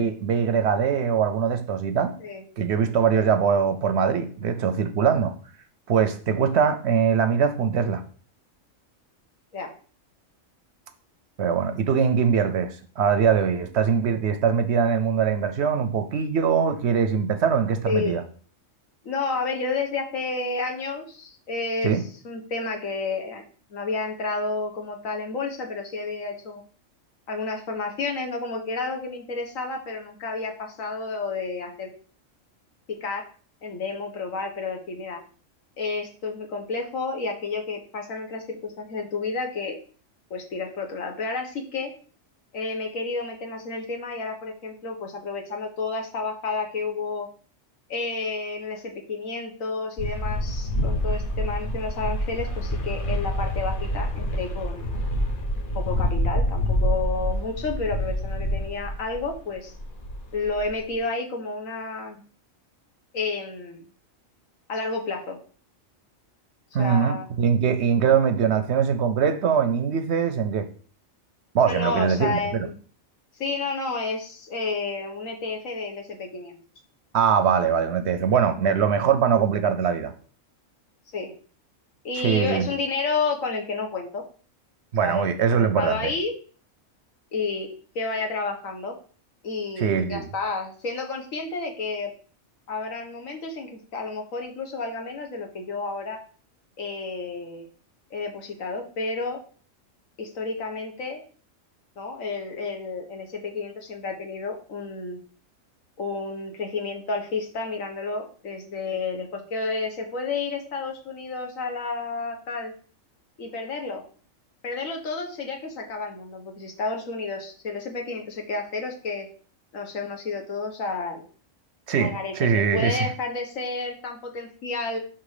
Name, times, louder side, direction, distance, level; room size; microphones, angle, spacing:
voice 1, 0.0-2.1 2.6-5.3 5.9-8.0 11.4-18.2 21.8-22.0 66.7-70.7 71.5-72.7 77.1-80.1 82.2-82.7 84.9-86.1 89.8-90.3 121.9-123.1, right 7 dB, 65° right, 0.8 m, -22 dB
voice 2, 17.9-18.2 19.0-23.4 23.7-26.6 27.3-31.9 32.9-33.3 33.6-35.2 35.8-39.8 40.3-41.9 42.5-47.3 47.9-54.8 55.7-59.7 60.3-62.2 63.1-63.8 64.7-65.4 66.8-67.3 68.0-68.2 71.7-72.7 73.4-76.6 81.1-81.3 82.0-84.2 85.0-86.3 87.3-87.7 87.9-88.9 89.4-92.1 92.7-96.2 96.8-97.7 98.1-99.4 100.2-101.2 102.0-105.2 106.0-112.7 113.4-114.1 114.6-119.3 119.7-121.2 122.0-125.0, left 3 dB, 80° left, 1.5 m, -31 dB
sound 1, 50.0-59.4 59.7-61.0, equal, 45° left, 0.9 m, -27 dB
5.7 x 3.7 x 4.9 m
omnidirectional pair, 1.4 m